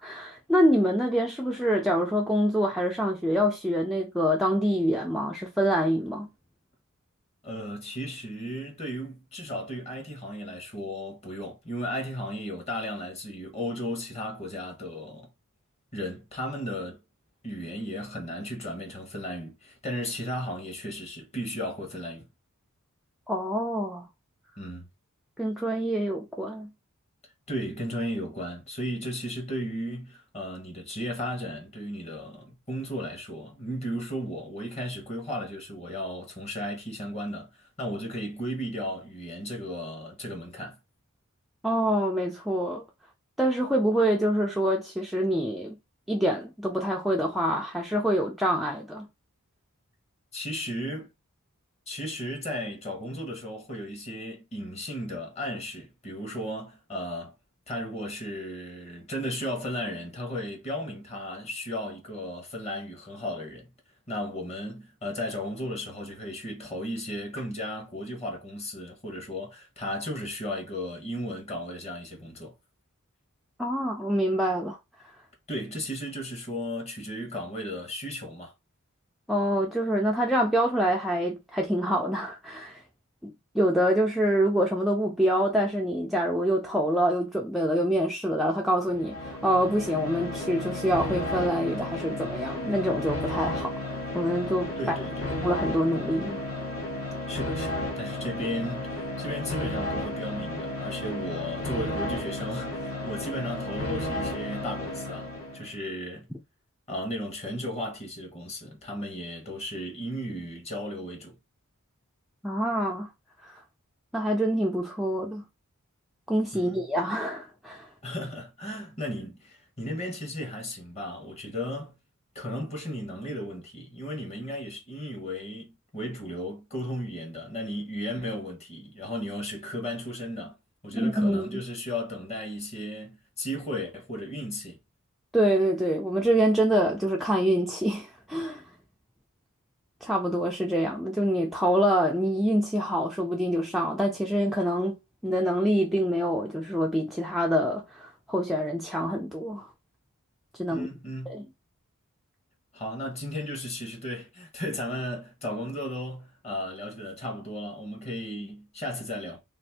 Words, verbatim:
那你们那边是不是，假如说工作还是上学，要学那个当地语言吗？是芬兰语吗？呃，其实对于至少对于 I T 行业来说不用，因为 I T 行业有大量来自于欧洲其他国家的人，他们的语言也很难去转变成芬兰语，但是其他行业确实是必须要会芬兰语。哦，嗯。跟专业有关。对，跟专业有关，所以这其实对于呃你的职业发展，对于你的工作来说，你比如说我，我一开始规划的就是我要从事 I T 相关的，那我就可以规避掉语言这个这个门槛。哦，没错。但是会不会就是说，其实你一点都不太会的话，还是会有障碍的？其实，其实，在找工作的时候会有一些隐性的暗示，比如说，呃，他如果是真的需要芬兰人，他会标明他需要一个芬兰语很好的人。那我们呃在找工作的时候就可以去投一些更加国际化的公司，或者说他就是需要一个英文岗位的这样一些工作。啊，我明白了。对，这其实就是说取决于岗位的需求嘛。哦，就是那他这样标出来还还挺好的。有的就是如果什么都不标，但是你假如又投了，又准备了，又面试了，然后他告诉你，哦，不行，我们是就需要会芬兰语的，还是怎么样？那种就不太好。我们就摆对对对。出了很多努力。是的，是的，但是这边这边基本上不会标明的，而且我作为国际学生，我基本上投的都是一些大公司啊，就是啊、那种全球化体系的公司，他们也都是英语交流为主。啊，那还真挺不错的，恭喜你嗯。呀！那你你那边其实也还行吧，我觉得可能不是你能力的问题，因为你们应该也是英语为为主流沟通语言的，那你语言没有问题，然后你又是科班出身的，我觉得可能就嗯，是需要等待一些机会或者运气。对对对，我们这边真的就是看运气。差不多是这样的。就你投了，你运气好，说不定就上了，但其实可能你的能力并没有，就是说比其他的候选人强很多，只能。嗯嗯。对。好，那今天就是其实对对咱们找工作都呃了解的差不多了，我们可以下次再聊。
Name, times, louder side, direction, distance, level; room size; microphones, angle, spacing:
voice 1, 0.0-6.3 23.3-24.1 25.4-26.7 41.6-42.8 43.4-45.8 46.1-49.1 73.6-74.8 79.3-82.8 83.2-93.7 94.1-95.0 95.4-96.4 112.4-113.1 113.4-113.6 114.1-115.4 116.3-117.9 130.9-131.6 135.3-138.6 140.0-145.0 145.2-149.7 150.6-150.9 151.3-151.4, equal, ahead, 0.3 m, -26 dB
voice 2, 7.4-15.3 15.9-17.0 17.4-22.3 24.6-24.9 27.5-40.8 50.3-51.1 51.9-57.3 57.7-63.7 64.1-72.5 75.5-78.5 94.8-95.3 97.3-106.3 106.9-111.4 116.5-116.9 118.0-122.0 122.3-130.6 130.8-134.8 150.7-151.4 152.7-159.4, equal, 30° left, 1.0 m, -35 dB
sound 1, 88.9-105.7, left 1 dB, 75° left, 1.0 m, -33 dB
2.6 x 2.5 x 3.3 m
head